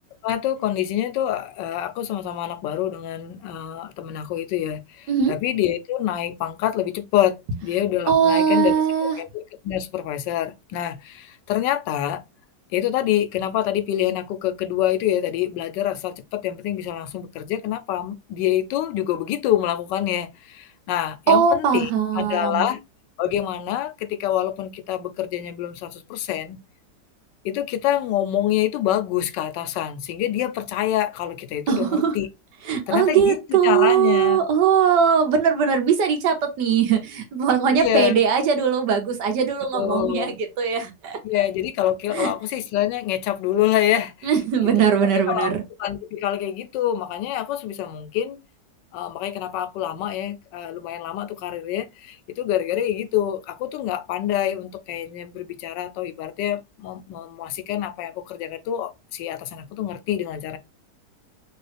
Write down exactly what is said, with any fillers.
Pernah tuh kondisinya tuh, eee, aku sama-sama anak baru dengan, eee, temen aku itu ya, Mhm. tapi dia itu naik pangkat lebih cepet. Dia udah lang naik kan dari Oh. supervisor ke senior supervisor. Nah, ternyata, ya itu tadi, kenapa tadi pilihan aku ke kedua itu ya tadi, belajar asal cepet yang penting bisa langsung bekerja, kenapa? Dia itu juga begitu melakukannya. Nah, yang Oh, penting adalah paham. bagaimana ketika walaupun kita bekerjanya belum seratus persen, itu kita ngomongnya itu bagus ke atasan, sehingga dia percaya kalau kita itu udah ngerti. Oh. Oh, Ternyata gitu gitu. caranya. Oh, bener bener, bisa dicatat nih. Pokoknya Iya. pede aja dulu, bagus aja dulu ngomongnya, Betul. gitu ya. Iya, jadi kalau ki kalau aku sih istilahnya ngecap dulu lah ya, gitu. Benar Tapi benar kalau aku benar. bukan tipikal kayak gitu, makanya aku sebisa mungkin eee, makanya kenapa aku lama ya, eee, lumayan lama tuh karirnya, itu gara-gara ya gitu, aku tuh nggak pandai untuk kayaknya berbicara atau ibaratnya mem memastikan apa yang aku kerjakan tuh si atasan aku tuh ngerti dengan cara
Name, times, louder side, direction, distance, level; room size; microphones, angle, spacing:
voice 1, 0.2-7.4 7.6-8.7 9.0-12.2 12.7-22.8 23.2-26.6 27.4-32.3 32.9-34.4 37.7-38.2 39.7-40.4 41.2-44.3 44.6-45.5 45.8-48.4 48.9-60.6, left 12 dB, 85° left, 1.2 m, -26 dB
voice 2, 8.1-9.1 21.3-22.7 31.7-32.1 32.7-41.2 42.1-42.3 44.2-45.6, right 7 dB, 75° right, 1.4 m, -20 dB
3.1 x 3.0 x 3.3 m
omnidirectional pair, 1.9 m